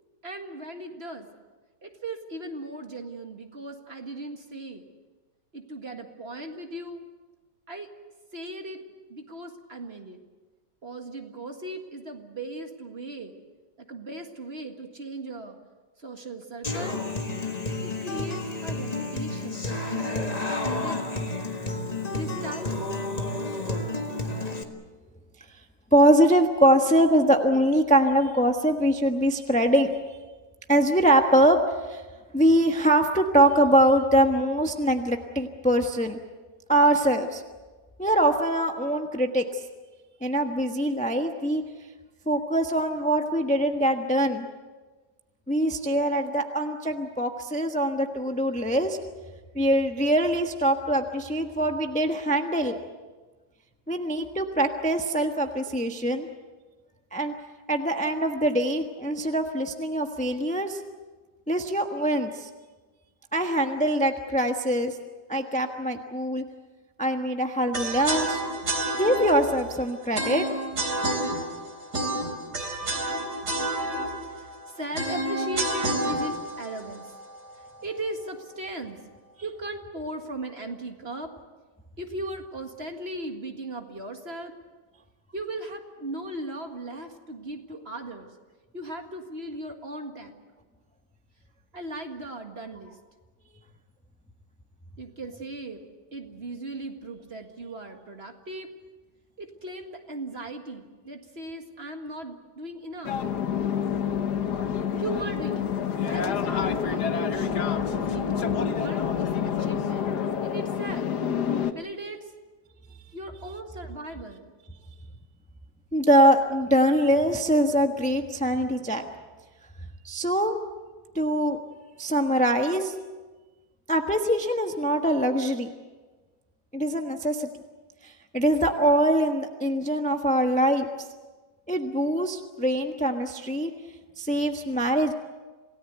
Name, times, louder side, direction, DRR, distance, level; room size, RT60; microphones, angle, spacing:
voice 1, 0.2-1.3 1.8-4.8 5.5-7.0 7.7-7.9 8.3-8.8 9.1-10.2 10.8-13.4 13.8-15.6 16.0-17.0 17.8-20.2 20.8-21.0 22.1-23.1 74.3-77.2 77.8-79.0 79.4-81.3 82.0-84.5 85.3-88.3 88.7-90.4 91.7-93.0 95.0-95.8 96.1-98.7 99.4-103.2 105.0-110.0 110.4-111.1 111.7-112.3 113.1-114.5, right 2 dB, 35° right, 4 dB, 2.0 m, -37 dB
Human voice / Acoustic guitar, 16.6-24.6, left 2 dB, 25° left, 1.7 m, -30 dB
voice 2, 25.9-30.0 30.7-31.6 31.9-32.0 32.3-36.2 36.7-37.4 38.0-39.6 40.2-41.6 42.3-44.5 45.5-49.0 49.5-52.8 53.9-56.3 57.1-57.3 57.7-60.8 61.5-62.5 63.3-65.0 65.3-66.4 67.0-68.4 69.0-70.4 115.9-119.0 120.0-120.6 121.1-121.6 122.0-122.9 123.9-125.7 126.7-127.5 128.0-131.1 131.7-133.7 134.2-135.1, right 1 dB, 5° left, 4 dB, 1.0 m, -23 dB
sound 1, 67.7-77.8, right 1 dB, 65° right, 4.0 m, -30 dB
sound 2, 103.1-111.7, left 7 dB, 70° left, 1.6 m, -27 dB
27.5 x 17.5 x 8.1 m, 1.3 s
omnidirectional pair, 1.9 m